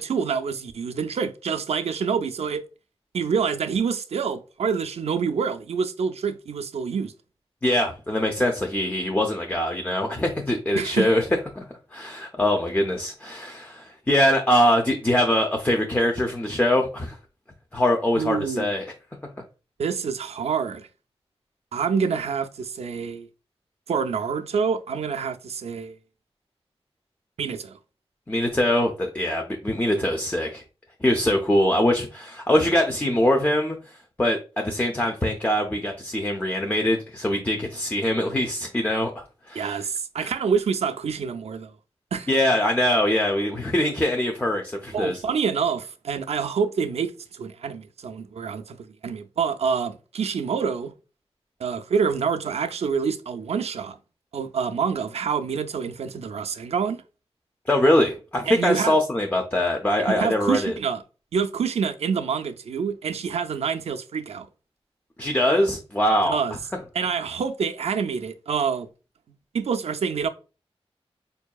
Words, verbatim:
tool that was used and tricked, just like a shinobi. So it, he realized that he was still part of the shinobi world. He was still tricked. He was still used. Yeah, and that makes sense. Like he he wasn't a god, you know. it, it showed. Oh my goodness. Yeah. And, uh, do, do you have a, a favorite character from the show? Hard, always hard Ooh, to say. This is hard. I'm gonna have to say, for Naruto, I'm gonna have to say Minato. Minato, that, yeah, Minato's sick. He was so cool. I wish, I wish we got to see more of him, but at the same time, thank God we got to see him reanimated, so we did get to see him at least, you know. Yes, I kind of wish we saw Kushina more though. Yeah, I know. Yeah, we we didn't get any of her except for oh, this. Funny enough, and I hope they make it to an anime somewhere on the top of the anime. But uh, Kishimoto, the creator of Naruto, actually released a one shot of a uh, manga of how Minato invented the Rasengan. Oh, really? I think I have, saw something about that, but I, I, I never Kushina, read it. You have Kushina in the manga too, and she has a Nine Tails freakout. She does? Wow. She does. And I hope they animate it. Uh, people are saying they don't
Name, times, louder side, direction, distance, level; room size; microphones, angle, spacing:
voice 1, 0.0-2.6 3.1-7.1 10.7-11.1 18.2-18.7 19.8-20.9 21.7-23.3 23.9-26.0 27.4-27.8 39.5-41.7 42.1-42.3 44.9-50.9 51.6-54.0 54.3-57.0 58.5-59.0 60.0-61.0 61.3-64.5 66.3-66.5 66.9-68.9 69.5-70.3, right 6 dB, 90° right, 0.4 m, -27 dB
voice 2, 7.6-11.3 11.5-11.6 11.9-17.2 17.7-18.9 28.3-30.6 31.0-33.8 34.2-39.1 39.5-39.8 40.2-40.3 42.3-45.2 57.7-60.8 65.2-66.4, left 1 dB, 15° left, 0.5 m, -23 dB
4.5 x 2.7 x 2.3 m
wide cardioid pair, 90°, 10 cm